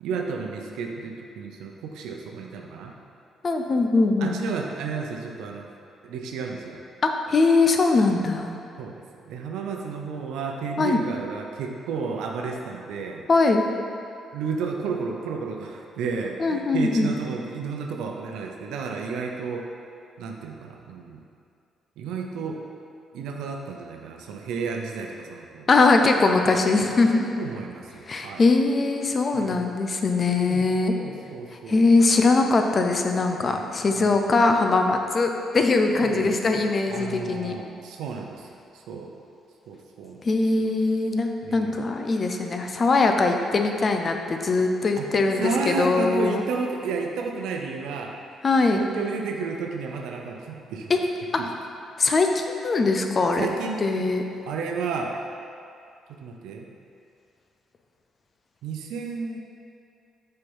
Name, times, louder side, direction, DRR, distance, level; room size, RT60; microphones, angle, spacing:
voice 1, 0.0-2.9 4.2-5.7 6.0-6.8 8.8-9.0 9.3-13.2 14.3-19.7 20.2-21.2 22.0-22.6 23.1-25.7 27.3-28.4 29.3-29.7 30.2-30.7 30.9-31.9 33.4-34.2 36.0-36.6 36.9-38.5 38.9-39.1 39.7-40.2 40.6-40.7 41.4-41.8 45.0-45.1 45.4-48.2 48.7-50.9 51.4-51.5 53.4-54.0 54.5-55.2 56.1-56.7 58.6-59.4, right 5 dB, 90° right, 1 dB, 0.7 m, -32 dB
voice 2, 3.4-4.4 7.0-8.6 10.8-11.0 13.3-13.6 16.4-17.1 25.7-27.3 28.1-30.9 31.7-37.6 40.2-46.4 48.4-48.8 50.9-51.0 51.3-51.4 52.0-53.5 53.8-54.2, left 3 dB, 40° left, 4 dB, 0.7 m, -21 dB
6.8 x 4.5 x 5.5 m, 2.5 s
cardioid pair, 90°, 0 cm